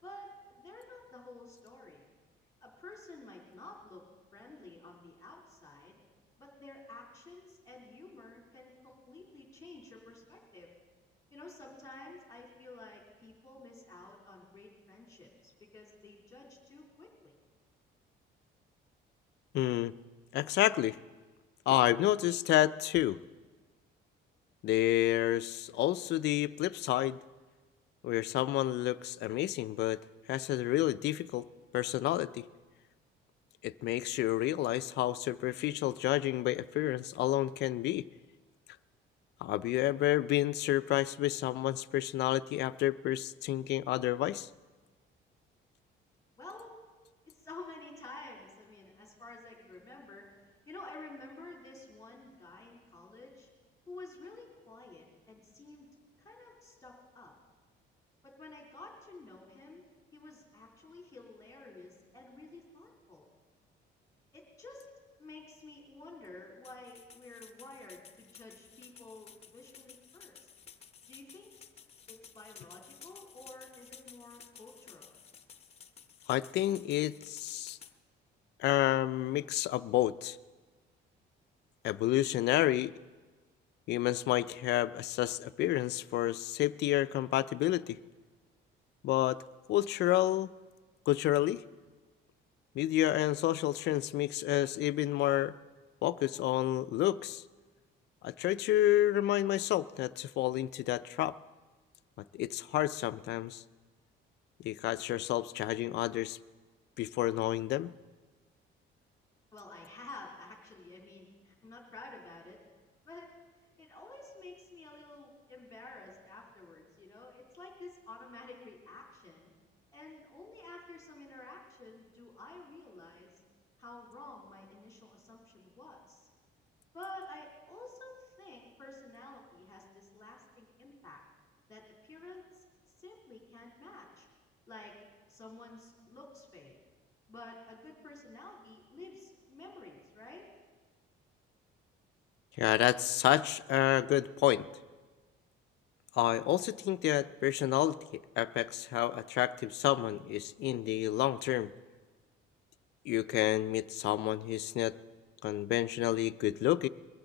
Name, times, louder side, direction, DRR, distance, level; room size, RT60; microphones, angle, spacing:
voice 1, 0.0-2.0 2.6-4.0 4.3-6.0 6.4-10.7 11.3-17.3 46.4-46.8 47.2-50.3 50.7-53.5 53.9-55.9 56.2-57.3 58.2-59.8 60.1-63.3 64.3-64.9 65.2-70.5 71.0-71.5 72.1-75.1 109.5-112.6 113.0-113.3 113.8-119.5 119.9-123.4 123.8-126.3 126.9-131.2 131.7-132.6 133.0-134.3 134.7-134.9 135.3-136.7 137.3-140.4, left 2 dB, 15° left, -1 dB, 3.1 m, -51 dB
voice 2, 19.5-19.9 20.3-21.0 21.7-23.2 24.6-27.2 28.0-30.0 30.3-31.5 31.7-32.5 33.6-38.1 39.4-44.5 76.3-77.8 78.6-80.4 81.8-82.9 83.9-88.0 89.0-89.4 89.7-90.5 91.1-91.6 92.8-95.5 96.0-97.4 98.2-101.4 102.3-103.6 104.6-106.4 107.0-107.9 142.6-144.7 146.2-151.7 153.1-154.9 155.4-156.9, left 14 dB, 60° left, 13 dB, 0.4 m, -30 dB
sound 1, 66.6-77.9, left 7 dB, 30° left, 0.9 m, -55 dB
21.5 x 15.0 x 3.9 m, 1.3 s
cardioid pair, 145°, 20 cm